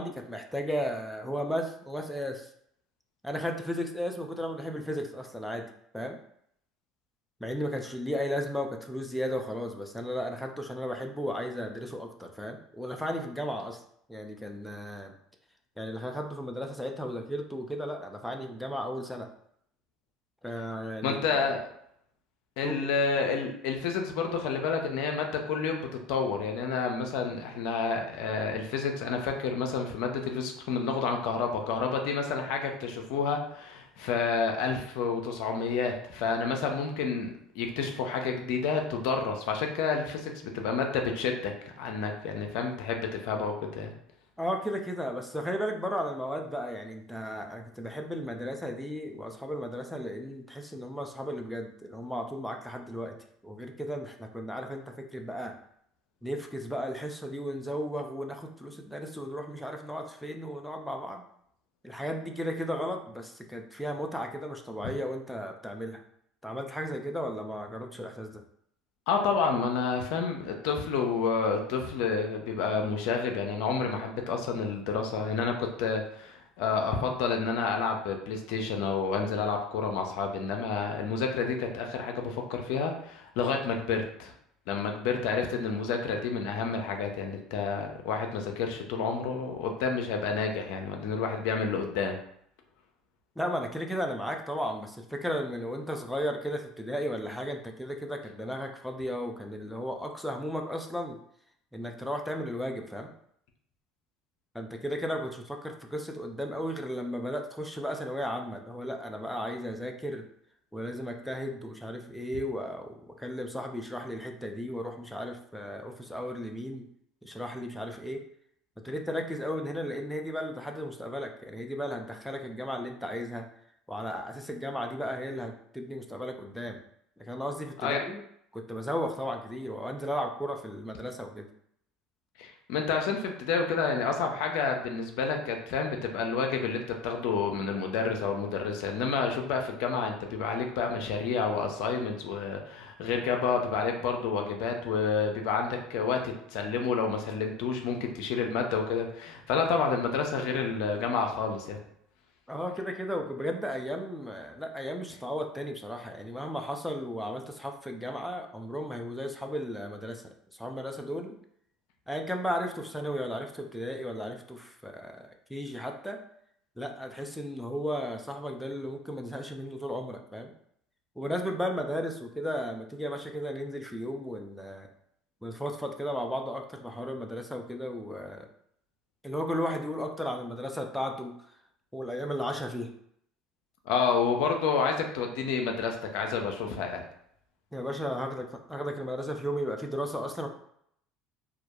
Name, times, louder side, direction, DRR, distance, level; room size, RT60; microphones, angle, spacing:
voice 1, 0.0-2.5 3.2-5.7 5.9-6.2 7.4-13.8 14.1-15.1 15.8-19.3 20.4-21.4 22.6-22.8 44.4-53.2 53.4-55.6 56.2-61.2 61.8-66.0 66.4-68.4 93.4-101.2 101.7-103.1 104.5-110.3 110.7-116.9 117.2-118.3 118.8-123.5 123.9-126.8 127.2-128.2 128.5-131.5 152.5-160.2 160.5-161.4 162.1-166.2 166.8-170.5 171.2-174.9 175.4-178.5 179.2-181.4 181.9-182.9 187.7-190.5, equal, 5° left, 2 dB, 0.4 m, -35 dB
voice 2, 21.0-21.7 22.6-37.3 37.6-41.5 41.8-43.9 69.1-84.3 84.7-92.2 127.8-128.0 132.4-151.8 183.9-187.0, left 5 dB, 70° left, 3 dB, 0.4 m, -29 dB
2.2 x 2.0 x 2.9 m, 0.69 s
hypercardioid pair, 70°, 0 cm